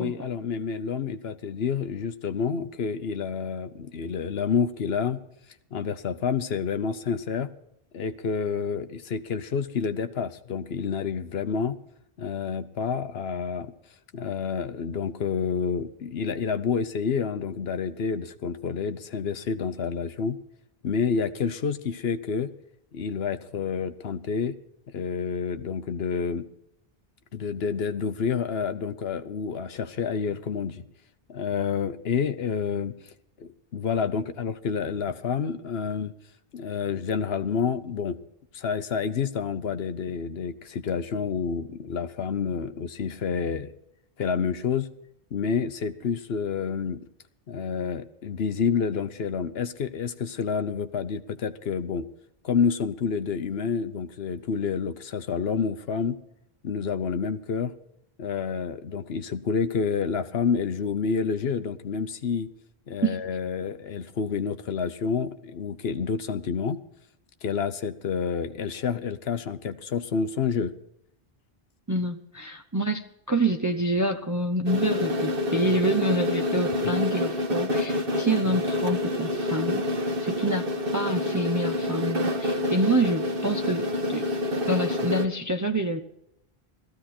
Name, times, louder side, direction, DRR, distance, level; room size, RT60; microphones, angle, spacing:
voice 1, 0.0-5.2 5.7-7.5 7.9-11.8 12.2-13.7 14.1-20.4 20.8-22.5 22.9-24.5 24.9-26.5 27.3-30.8 31.3-36.1 36.5-38.2 38.5-43.7 44.2-44.9 45.3-47.0 47.5-52.1 52.4-56.2 56.6-57.7 58.2-62.5 62.9-66.8 67.4-70.7, left 6 dB, 80° left, 11 dB, 1.1 m, -29 dB
voice 2, 71.9-79.9 80.2-84.2 84.7-86.0, right 1 dB, 20° right, 6 dB, 0.7 m, -27 dB
sound 1, 74.7-85.3, left 2 dB, 65° right, 1.6 m, -27 dB
16.5 x 14.5 x 4.3 m, 0.79 s
omnidirectional pair, 1.0 m